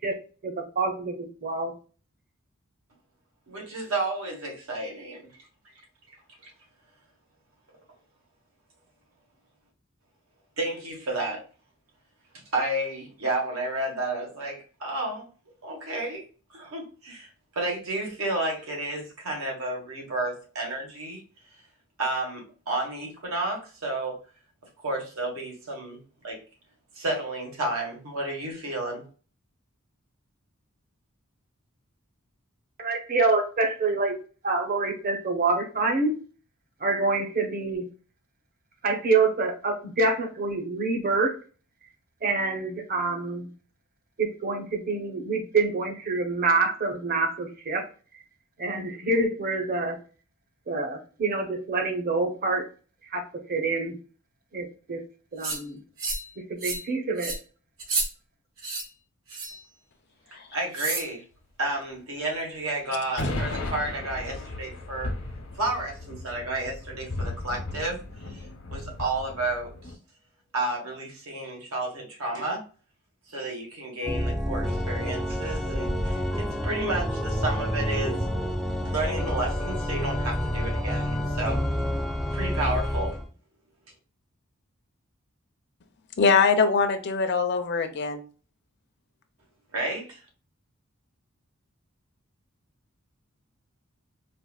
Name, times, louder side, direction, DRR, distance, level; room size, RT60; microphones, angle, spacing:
voice 1, 0.4-1.8 32.8-34.1 34.4-36.1 36.8-37.9 38.8-41.4 42.2-43.5 44.2-47.8 48.6-50.0 50.7-52.6 53.1-53.2 53.5-54.0 54.5-55.0 55.3-55.8 56.4-57.3, right 3 dB, 45° right, 4 dB, 0.8 m, -26 dB
voice 2, 3.5-5.3 6.4-6.5 10.6-11.4 12.5-15.3 15.6-16.2 16.5-21.2 22.0-24.2 24.8-26.0 26.2-26.4 26.9-29.0 60.3-61.2 61.6-65.1 65.6-68.4 68.7-69.7 70.5-72.6 73.3-78.2 78.8-81.6 82.3-83.2 89.7-90.2, right 2 dB, 90° right, 0 dB, 1.4 m, -31 dB
sound 1, 55.4-55.6 56.0-56.3 56.6-56.9 57.2-57.4 57.8-58.1 58.6-58.9 59.3-59.6 60.7-61.1, right 3 dB, 70° right, 1.2 m, -30 dB
sound 2, 63.2-69.9, left 2 dB, 75° left, 0.9 m, -35 dB
Organ, 74.0-83.3, equal, ahead, 0.3 m, -28 dB
voice 3, 86.2-88.2, left 5 dB, 55° left, 8 dB, 0.5 m, -22 dB
4.3 x 2.4 x 2.3 m, 0.37 s
head